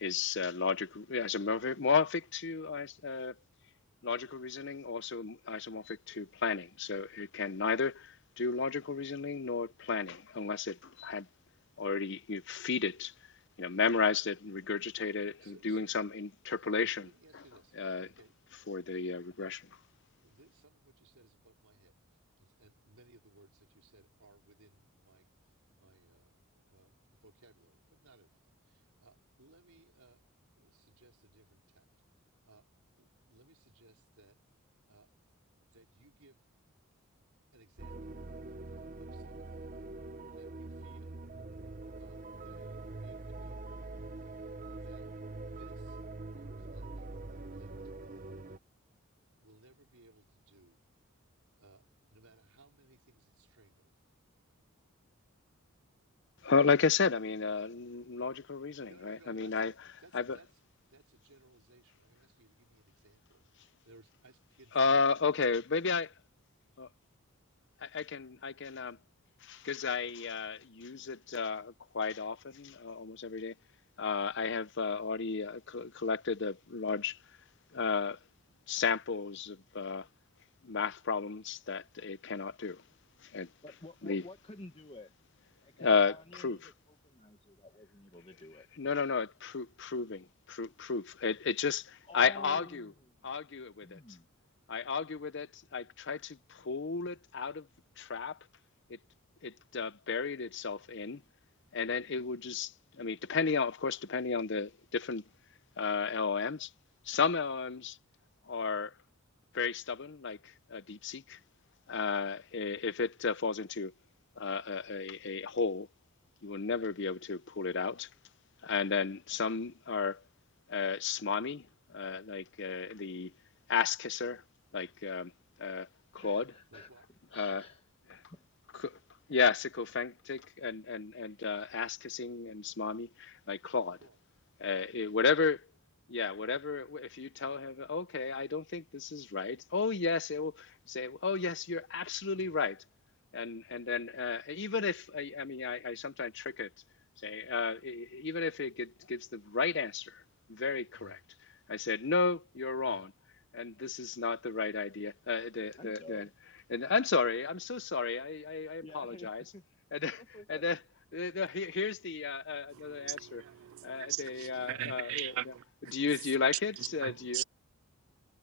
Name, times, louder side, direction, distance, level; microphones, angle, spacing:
voice 1, 0.0-3.3 4.0-11.3 11.8-13.1 13.6-17.0 17.8-18.1 18.7-19.6 56.4-59.7 60.1-60.4 64.7-66.1 66.8-66.9 67.8-69.0 69.4-73.5 74.0-77.2 77.7-78.2 78.7-80.1 80.6-82.8 83.2-83.5 84.0-84.2 85.8-86.6 88.8-92.9 93.2-94.0 94.7-97.7 98.0-98.4 98.9-99.0 99.4-101.2 101.7-105.2 105.8-106.7 107.1-108.0 108.5-108.9 109.5-111.4 111.9-113.9 114.4-115.9 116.4-118.1 118.6-120.2 120.7-123.3 123.7-124.4 124.7-125.3 125.6-125.9 126.1-126.5 127.4-127.6 129.3-134.0 134.6-135.6 136.1-142.8 143.3-146.7 147.2-150.2 150.5-151.1 151.7-153.1 153.5-156.3 156.7-159.4 159.9-160.2 160.5-160.8 161.1-163.4 163.8-165.3 165.9-167.4, left 5 dB, 55° left, 0.7 m, -33 dB
voice 2, 15.4-15.9 16.8-17.8 18.1-18.3 19.4-19.6 20.1-26.9 27.2-30.2 30.6-31.9 32.4-32.6 33.0-34.4 34.8-35.1 35.7-36.4 37.5-38.2 39.0-39.7 40.3-41.2 42.0-43.7 44.7-45.1 45.4-48.4 49.4-50.8 51.5-53.9 58.7-60.6 60.9-65.3 126.7-127.1 127.5-127.7 130.2-130.4 134.0-134.2 142.3-142.7 150.9-151.2 152.8-153.1, right 2 dB, 85° right, 5.0 m, -62 dB
sound 1, 37.8-48.6, right 2 dB, 35° right, 0.9 m, -44 dB
voice 3, 83.6-85.1 85.6-88.7 92.1-93.4 93.8-94.3 126.2-126.9 127.3-127.8 155.8-156.3 158.8-159.6 160.2-160.6, left 2 dB, 25° left, 1.1 m, -51 dB
voice 4, 162.7-166.0 166.8-167.4, right 15 dB, 70° right, 0.3 m, -39 dB
head